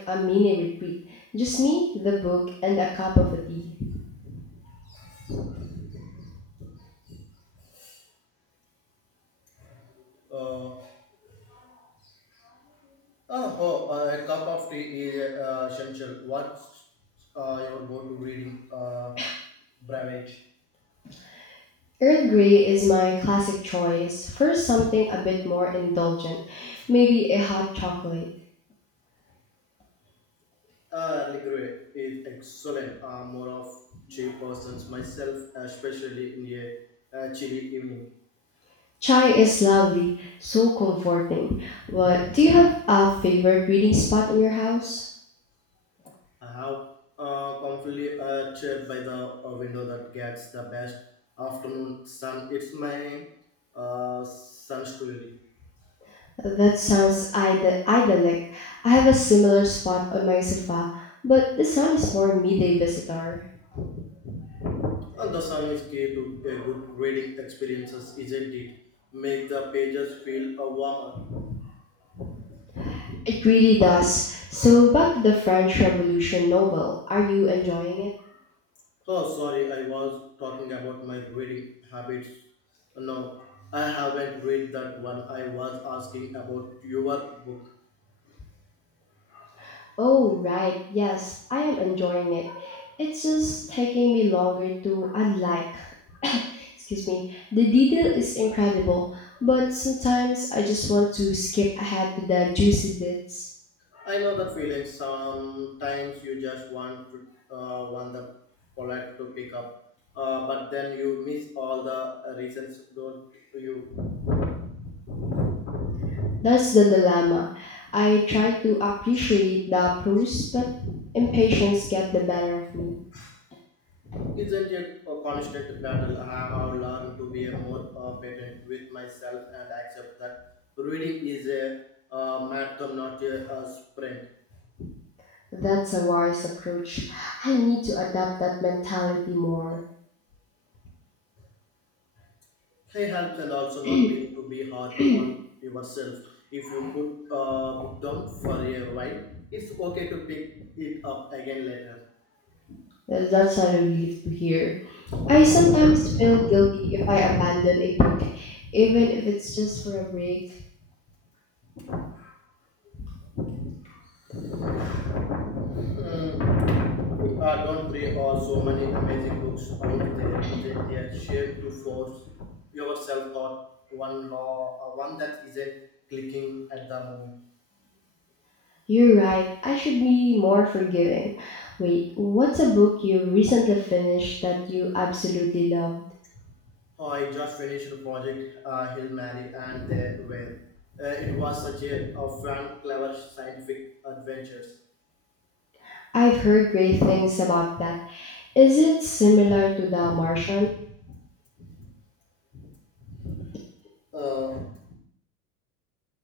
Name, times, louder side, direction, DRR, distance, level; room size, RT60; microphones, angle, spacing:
voice 1, 0.0-3.9 19.2-19.3 21.2-21.6 22.0-28.3 39.0-45.0 56.4-63.4 72.8-73.0 73.3-78.1 89.6-95.9 96.2-103.4 116.4-120.6 121.1-122.9 135.5-139.8 143.8-144.1 144.9-145.2 146.8-146.9 153.1-155.0 155.3-160.4 178.9-186.0 195.8-200.7, left 3 dB, 15° left, -3 dB, 1.1 m, -22 dB
voice 2, 4.0-6.3 6.6-7.2 7.7-8.0 9.6-9.9 10.3-11.0 11.2-11.9 12.4-12.9 13.3-16.8 17.3-19.2 19.8-20.4 26.5-26.9 30.9-33.8 34.1-36.8 37.1-38.0 41.9-42.3 46.4-51.0 51.4-53.3 53.7-55.3 63.7-63.9 64.2-68.7 69.1-71.8 72.1-73.2 74.5-74.8 78.2-78.4 79.1-82.4 82.9-87.7 89.3-90.0 91.1-91.8 92.5-93.1 93.4-93.5 95.0-95.2 96.1-96.2 98.6-98.7 103.9-107.2 107.5-108.3 108.8-109.7 110.1-113.2 113.5-116.5 119.1-119.4 120.6-121.4 122.8-123.4 124.0-130.4 130.8-134.2 134.8-134.9 139.7-139.8 142.9-145.3 145.6-146.2 146.5-152.0 155.1-157.5 158.9-159.0 159.5-159.8 160.1-160.3 161.8-162.4 163.3-172.2 172.7-175.7 176.1-177.3 187.0-190.6 190.9-194.7 200.0-200.7 201.1-201.2 201.6-201.9 202.5-202.7 203.1-203.5 204.1-204.7, left 4 dB, 30° left, -3 dB, 3.6 m, -31 dB
8.6 x 7.6 x 2.8 m, 0.63 s
figure-of-eight pair, 80°, 46 cm